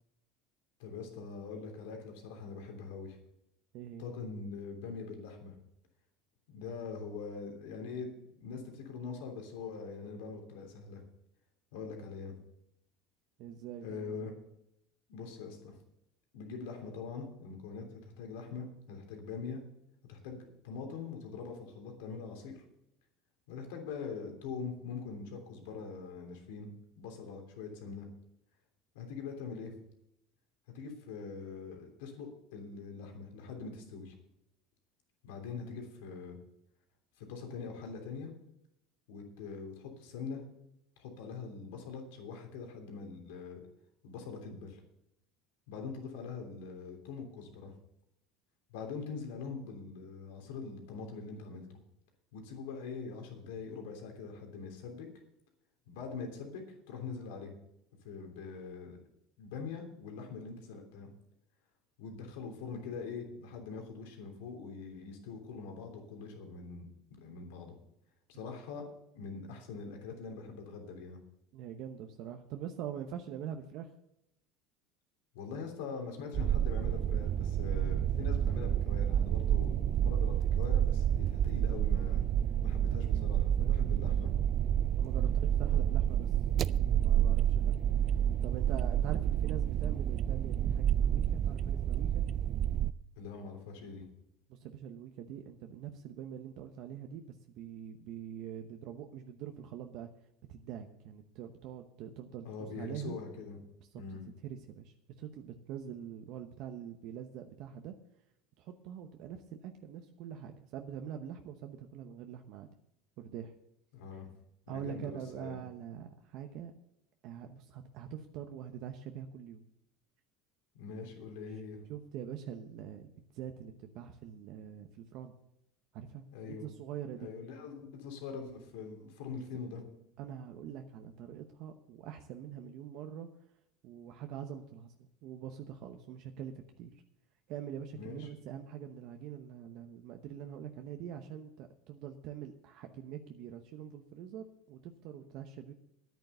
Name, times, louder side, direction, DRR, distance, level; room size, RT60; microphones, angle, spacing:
voice 1, 0.8-3.2 4.0-5.6 6.5-11.0 11.7-12.4 13.8-14.3 15.1-15.7 16.3-19.6 20.1-22.6 23.5-26.7 27.0-28.1 28.9-29.7 30.7-34.1 35.2-36.4 37.2-38.3 39.1-40.4 41.0-43.6 44.0-44.8 45.7-47.7 48.7-51.8 52.3-55.1 55.9-56.6 56.9-57.5 58.0-59.0 59.4-61.1 62.0-66.9 67.2-67.7 68.3-68.8 69.1-71.2 75.3-82.2 82.6-84.3 85.7-85.8 93.2-94.1 102.4-103.6 104.0-104.2 113.9-114.3 114.7-115.6 120.7-121.8 126.3-126.6 127.2-129.8 137.9-138.3, left 5 dB, 90° left, 3 dB, 3.2 m, -43 dB
voice 2, 3.7-4.1 13.4-14.3 71.5-73.9 83.6-83.9 85.0-86.3 86.9-87.8 88.4-92.2 94.5-100.1 100.5-102.5 102.7-103.2 104.4-107.9 108.6-112.7 113.2-113.5 114.7-116.7 117.2-119.6 121.9-125.3 125.9-127.3 130.2-133.3 133.8-137.0 137.5-145.7, right 9 dB, 60° right, 5 dB, 0.9 m, -44 dB
sound 1, 76.3-92.9, right 10 dB, 45° right, 0.4 m, -29 dB
10.5 x 9.2 x 6.8 m, 0.82 s
supercardioid pair, 130°, 0 cm